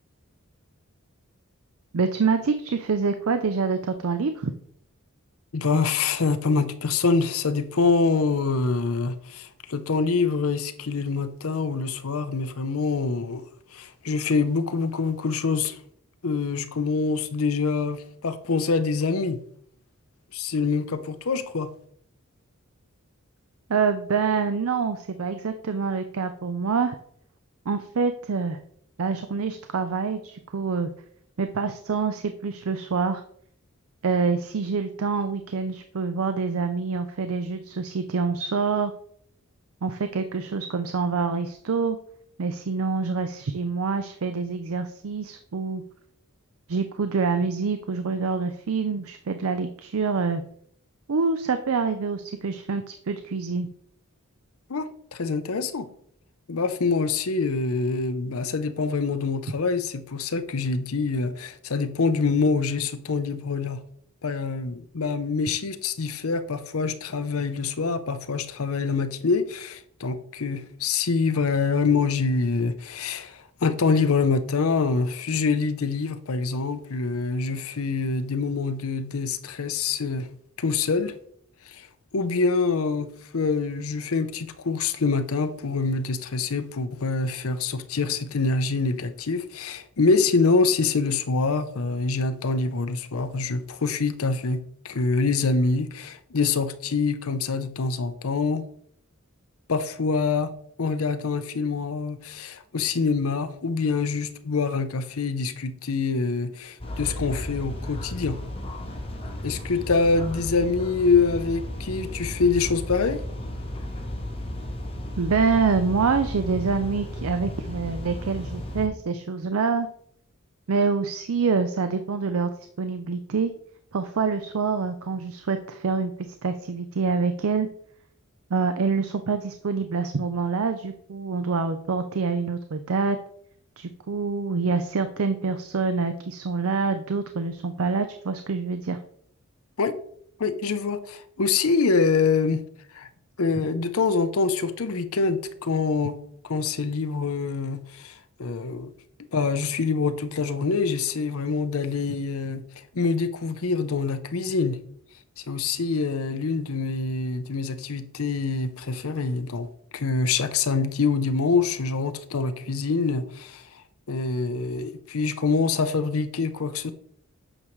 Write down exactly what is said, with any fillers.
Ben, tu m'as dit que tu faisais quoi déjà de ton temps libre? Bah, euh, pas mal de personnes, ça dépend. Euh, le temps libre, est-ce qu'il est le matin ou le soir? Mais vraiment, je fais beaucoup, beaucoup, beaucoup de choses. Euh, je commence déjà par penser à des amis. C'est le même cas pour toi, je crois. Euh, ben non, c'est pas exactement le cas pour moi. En fait, euh, la journée, je travaille, du coup, euh, mes passe-temps, c'est plus le soir. Euh, si j'ai le temps, en week-end, je peux voir des amis, on fait des jeux de société, on sort, on fait quelque chose comme ça, on va au resto. Mais sinon, je reste chez moi, je fais des exercices ou j'écoute de la musique ou je regarde un film, je fais de la lecture. euh, ou ça peut arriver aussi que je fais un petit peu de cuisine. Ah, très intéressant. Bah, moi aussi, euh, bah, ça dépend vraiment de mon travail. C'est pour ça que j'ai dit, euh, ça dépend du moment où j'ai ce temps libre-là. Bah, euh, bah, mes shifts diffèrent. Parfois, je travaille le soir, parfois, je travaille la matinée. Donc, euh, si vraiment j'ai euh, un temps libre le matin, euh, je lis des livres, par exemple. Euh, je fais euh, des moments de déstress euh, tout seul. Ou bien euh, euh, je fais une petite course le matin pour me déstresser, pour euh, faire sortir cette énergie négative. Mais sinon, si c'est le soir, euh, et j'ai un temps libre le soir, je profite avec euh, les amis, des sorties comme ça de temps en temps. Parfois en regardant un film en- au cinéma, ou bien juste boire un café et discuter euh, de ce qu'on fait au quotidien. Est-ce que tu as des amis euh, avec qui tu fais des choses pareilles? Ben, moi, j'ai des amis qui- avec euh, lesquels je fais ces choses-là, mais aussi euh, ça dépend de leur disponibilité. Parfois, le soir, euh, quand je souhaite faire une petite activité avec elles, euh, elles ne sont pas disponibles à ce moment-là. Du coup, on doit reporter à une autre date. Du coup, il y a certaines personnes euh, qui sont là, d'autres ne sont pas là. Tu vois ce que je veux dire? Oui, oui, je vois. Aussi, euh, euh, de temps en temps, surtout le week-end, quand, quand c'est libre, euh, euh, bah, je suis libre toute la journée, j'essaie vraiment d'aller euh, me découvrir dans la cuisine. C'est aussi euh, l'une de mes, de mes activités préférées. Donc, euh, chaque samedi ou dimanche, je rentre dans la cuisine euh, et puis je commence à fabriquer quoi que ce soit.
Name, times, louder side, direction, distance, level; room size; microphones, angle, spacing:
voice 1, 1.9-4.5 23.7-26.9 27.7-28.6 29.0-30.9 31.4-33.2 34.0-38.9 39.8-42.0 42.4-45.8 46.7-50.4 51.1-53.7 115.2-119.9 120.7-122.5 122.8-123.5 123.9-126.1 126.4-127.7 128.5-133.2 133.8-139.0, right 4 dB, 70° right, 0.5 m, -26 dB
voice 2, 5.5-13.4 13.7-15.8 16.2-19.4 20.3-21.7 54.7-55.9 56.5-63.8 64.2-80.3 80.6-81.1 81.6-81.9 82.1-98.6 99.7-100.5 100.8-108.4 109.4-113.2 139.8-140.0 140.4-142.6 142.9-143.1 143.4-146.2 146.4-148.9 149.3-154.8 155.4-166.9, left 4 dB, 70° left, 0.7 m, -25 dB
sound 1, 106.8-118.9, left 1 dB, 25° left, 1.1 m, -34 dB
8.7 x 6.4 x 3.2 m
head